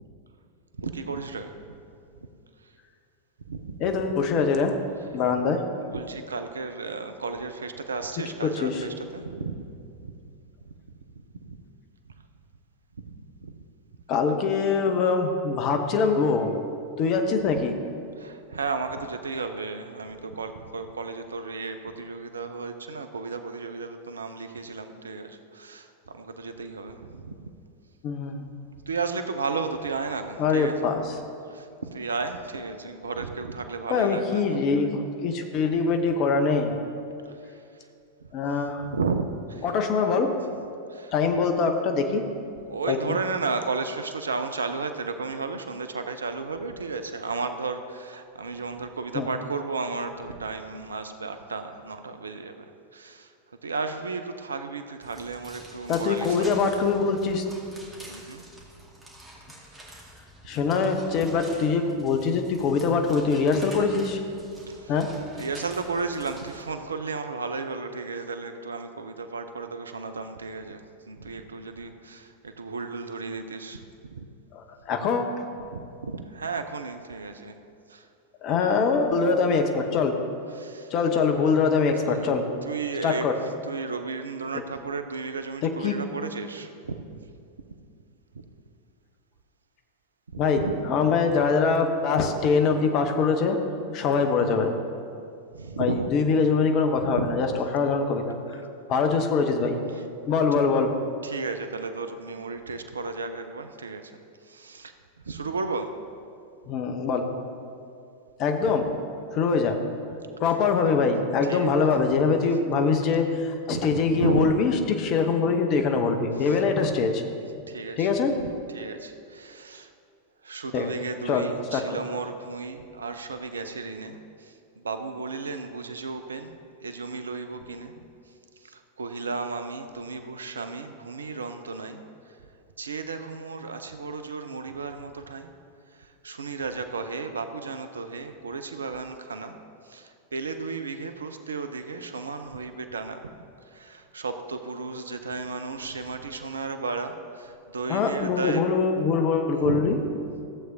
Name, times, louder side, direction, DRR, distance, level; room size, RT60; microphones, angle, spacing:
voice 1, 0.8-1.6 2.6-2.7 3.5-3.9 5.8-10.1 10.6-11.0 11.4-11.6 13.0-13.5 18.2-27.5 28.8-30.9 31.5-34.6 37.3-37.6 38.2-38.3 38.8-39.6 40.9-41.1 42.7-52.6 52.9-53.3 53.6-56.6 58.1-58.5 64.7-64.9 65.3-73.8 74.1-74.3 75.7-77.6 77.9-78.1 80.5-81.5 81.9-82.3 82.6-83.3 83.6-87.3 88.3-88.4 90.3-91.4 95.5-96.0 97.0-97.3 98.6-98.7 99.9-100.0 100.5-100.6 101.2-104.9 105.2-105.9 108.6-108.8 111.4-111.7 113.7-114.6 116.4-116.6 117.7-118.2 118.7-119.9 120.4-126.5 126.8-127.9 128.6-132.0 132.3-132.4 132.8-135.5 136.0-139.6 139.8-143.3 143.7-148.6 149.6-149.8, right 4 dB, 75° right, 8 dB, 0.5 m, -34 dB
voice 2, 3.8-4.7 5.1-5.6 8.4-8.8 14.1-16.6 17.0-17.7 28.0-28.5 30.4-31.0 33.9-36.8 38.3-38.8 39.6-40.4 41.1-42.2 42.9-43.2 49.1-49.3 55.9-57.4 60.5-64.2 64.9-65.1 74.5-75.3 78.4-80.2 80.9-82.5 83.0-83.3 85.6-85.9 90.4-90.6 90.9-93.6 93.9-94.8 95.8-97.5 97.7-98.6 98.9-99.8 100.3-100.9 106.7-107.3 108.4-108.9 109.3-109.8 110.4-117.2 118.0-118.4 120.7-120.9 121.3-121.9 147.9-150.0, left 5 dB, 40° left, 5 dB, 0.9 m, -23 dB
sound 1, 55.0-66.6, right 1 dB, 10° right, 2.0 m, -47 dB
14.5 x 7.8 x 2.7 m, 2.5 s
figure-of-eight pair, 90°, 0 cm